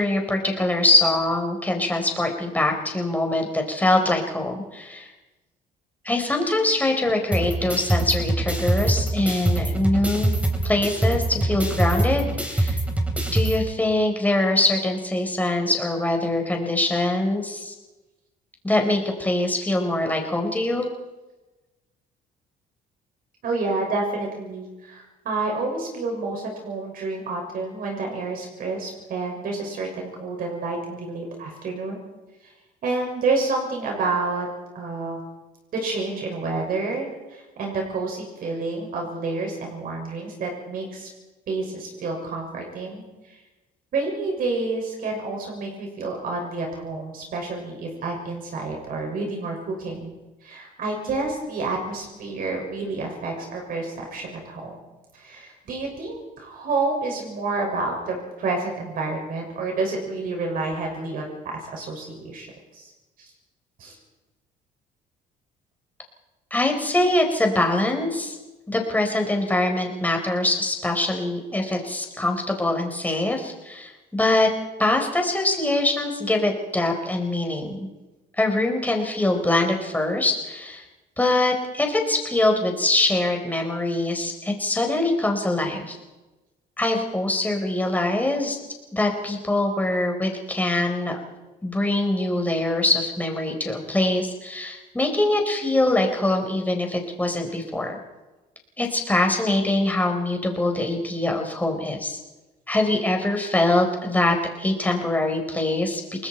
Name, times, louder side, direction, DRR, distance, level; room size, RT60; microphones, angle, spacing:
voice 1, 0.0-5.1 6.0-10.3 10.6-12.8 13.3-17.7 18.6-20.9 66.5-68.4 68.7-74.5 74.8-77.9 78.4-80.8 81.2-86.0 86.8-88.6 88.9-91.2 91.6-98.0 98.8-102.2 102.7-106.3, left 2 dB, 10° left, 2 dB, 4.3 m, -23 dB
sound 1, 7.3-13.6, right 1 dB, 10° right, 3.8 m, -24 dB
voice 2, 23.4-32.0 32.4-32.5 32.8-34.5 34.7-35.2 35.7-41.1 41.5-43.4 43.9-50.1 50.4-54.8 55.1-62.5 62.7-62.9 63.2-63.3 63.8-64.0, right 3 dB, 60° right, 0 dB, 6.2 m, -29 dB
28.5 x 20.0 x 4.6 m, 1.1 s
cardioid pair, 110°, 17 cm